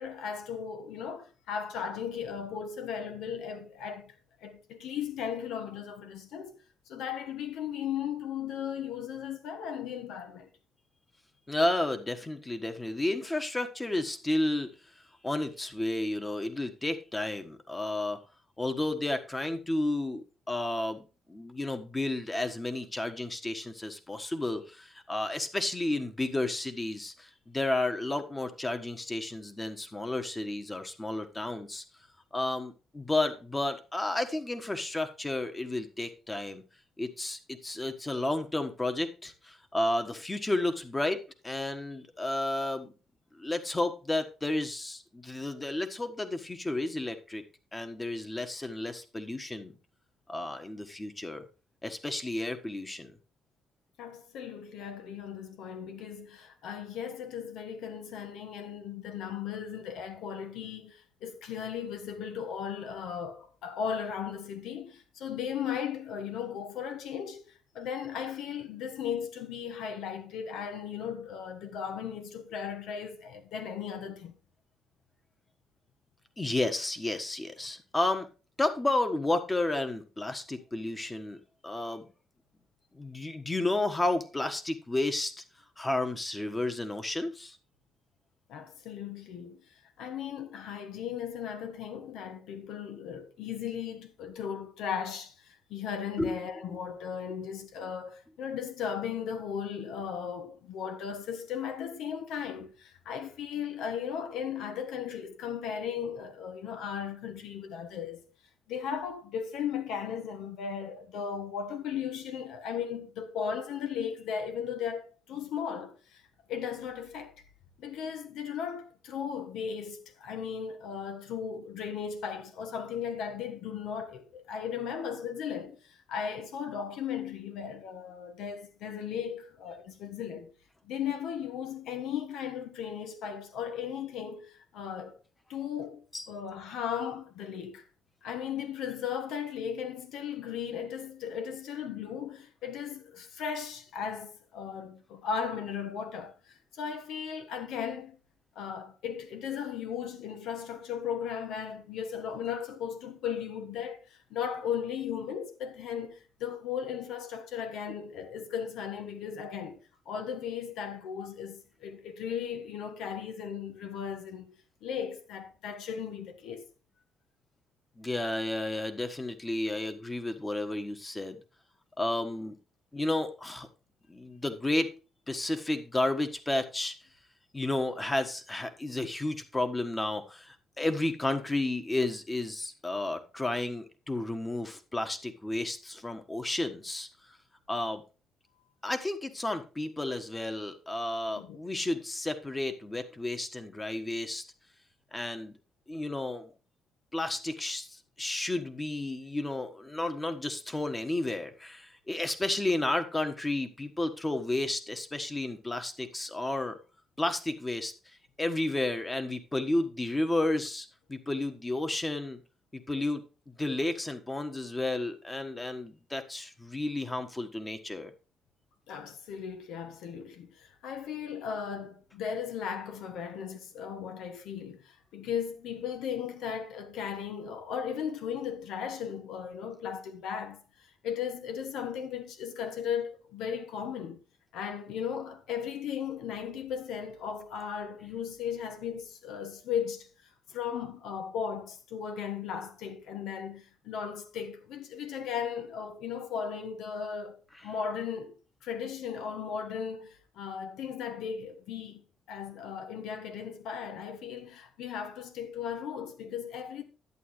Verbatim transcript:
as to you know have charging ca- uh, ports available at, at at at least ten kilometers of a distance, so that it will be convenient to the users as well and the environment. Oh, definitely, definitely. The infrastructure is still on its way. You know, it will take time. Uh, although they are trying to, uh, you know, build as many charging stations as possible, uh, especially in bigger cities. There are a lot more charging stations than smaller cities or smaller towns. Um, but but uh, I think infrastructure, it will take time. It's it's it's a long term project. Uh, the future looks bright, and uh, let's hope that there is the, the, let's hope that the future is electric and there is less and less pollution uh, in the future, especially air pollution. Absolutely agree on this point because uh, yes, it is very concerning, and the numbers in the air quality is clearly visible to all uh, all around the city. So they might uh, you know go for a change, but then I feel this needs to be highlighted, and you know uh, the government needs to prioritize uh, than any other thing. Yes, yes, yes. Um, talk about water and plastic pollution. Uh, do, you- do you know how plastic waste harms rivers and oceans? Absolutely. I mean, hygiene is another thing that people uh, easily t- throw trash here and there and water and just uh, you know disturbing the whole uh, water system. At the same time, I feel uh, you know in other countries, comparing uh, uh, you know our country with others, they have a different mechanism where the water pollution. I mean, the ponds and the lakes there, even though they are too small, it does not affect because they do not throw waste. I mean, uh, through drainage pipes or something like that, they do not. I remember Switzerland. I saw a documentary where uh, there's there's a lake uh, in Switzerland. They never use any kind of drainage pipes or anything uh, to uh, harm the lake. I mean, they preserve that lake and it's still green. It is it is still blue. It is fresh as uh, our mineral water. So I feel again, uh, it it is a huge infrastructure program where we are so not, we're not supposed to pollute that. Not only humans, but then the whole infrastructure again is concerning because again all the waste that goes is it, it really you know carries in rivers and lakes that that shouldn't be the case. Yeah, yeah, yeah. Definitely, I agree with whatever you said. Um, you know, the Great Pacific Garbage Patch, you know, has ha, is a huge problem now. Every country is is uh, trying to remove plastic wastes from oceans. Uh, I think it's on people as well. Uh, we should separate wet waste and dry waste, and you know plastic sh- should be you know not not just thrown anywhere. E- especially in our country, people throw waste, especially in plastics or plastic waste, everywhere, and we pollute the rivers, we pollute the ocean, we pollute the lakes and ponds as well, and and that's really harmful to nature. Absolutely, absolutely. I feel uh, there is lack of awareness, is uh, what I feel, because people think that uh, carrying uh, or even throwing the trash in uh, you know plastic bags, it is it is something which is considered very common, and you know everything ninety percent of our usage has been uh, switched from uh, pots to again plastic and then non-stick, which which again uh, you know following the modern tradition or modern uh, things that they we as uh, India get inspired. I feel we have to stick to our roots because everything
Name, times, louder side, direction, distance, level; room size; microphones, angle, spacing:
voice 1, 0.0-4.1 4.4-6.6 6.9-10.5 54.0-74.3 88.5-108.2 108.7-116.2 116.5-117.3 117.8-130.5 130.8-135.2 135.5-137.8 138.2-148.2 148.5-166.7 191.3-191.6 218.9-234.2 234.5-240.1 240.5-247.4 247.6-248.3 248.6-256.8, left 7 dB, 85° left, 1.3 m, -36 dB
voice 2, 11.5-14.7 14.9-18.2 18.6-31.8 32.3-36.6 37.0-42.9 43.3-47.4 47.7-49.7 50.3-51.5 51.8-53.2 76.4-78.3 78.6-81.4 81.6-82.1 82.9-85.3 85.8-87.6 96.2-96.4 136.1-136.3 168.0-171.4 172.0-172.5 172.9-173.7 174.1-174.9 175.3-176.9 177.5-187.1 187.7-188.0 188.8-194.4 195.1-195.6 195.9-196.5 197.1-206.8 207.2-207.9 208.4-212.4 212.7-218.1, left 2 dB, 20° left, 1.4 m, -32 dB
11.0 x 8.7 x 3.2 m
cardioid pair, 90°, 0 cm